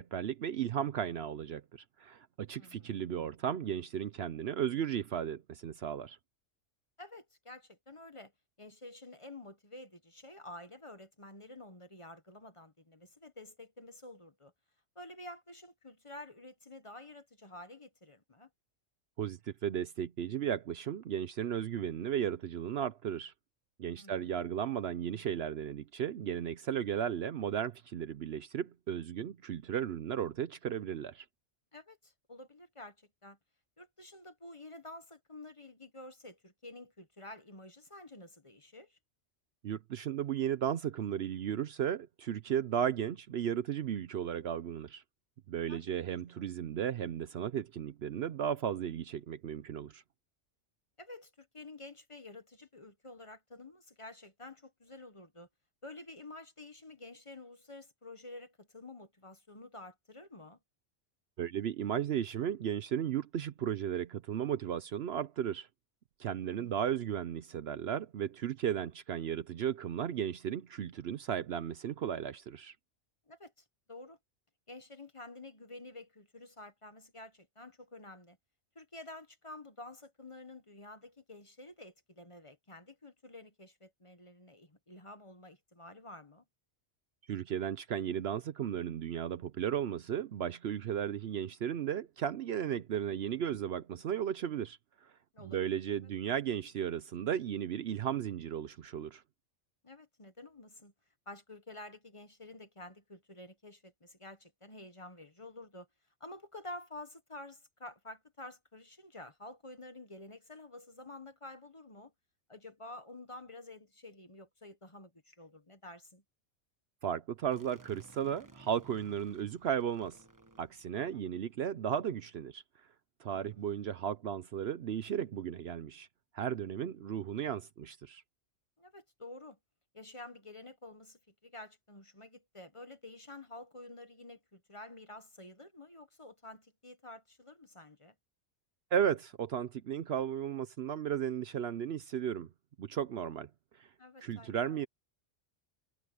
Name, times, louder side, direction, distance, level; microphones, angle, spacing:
voice 1, 0.0-6.2 19.2-23.3 23.8-31.2 39.6-45.0 45.5-50.0 61.4-65.7 66.2-72.7 87.3-95.1 95.4-99.2 117.0-120.2 120.6-122.6 123.2-126.1 126.3-128.2 138.9-142.5 142.8-143.5 143.8-143.9 144.2-144.9, right 9 dB, 65° right, 0.8 m, -35 dB
voice 2, 2.6-3.0 7.0-8.3 8.6-14.5 14.9-18.5 23.9-24.4 31.7-33.4 33.8-39.0 45.7-46.1 46.3-46.5 51.0-55.5 55.8-60.6 66.4-66.8 73.3-74.2 74.7-78.4 78.7-86.4 95.3-96.1 99.8-100.9 101.3-105.9 106.2-112.1 112.5-116.2 121.0-121.4 123.3-123.7 128.8-129.6 129.9-138.1 144.0-144.9, left 2 dB, 25° left, 1.3 m, -50 dB
sound 1, 117.5-121.4, right 2 dB, 15° right, 1.1 m, -58 dB
omnidirectional pair, 1.3 m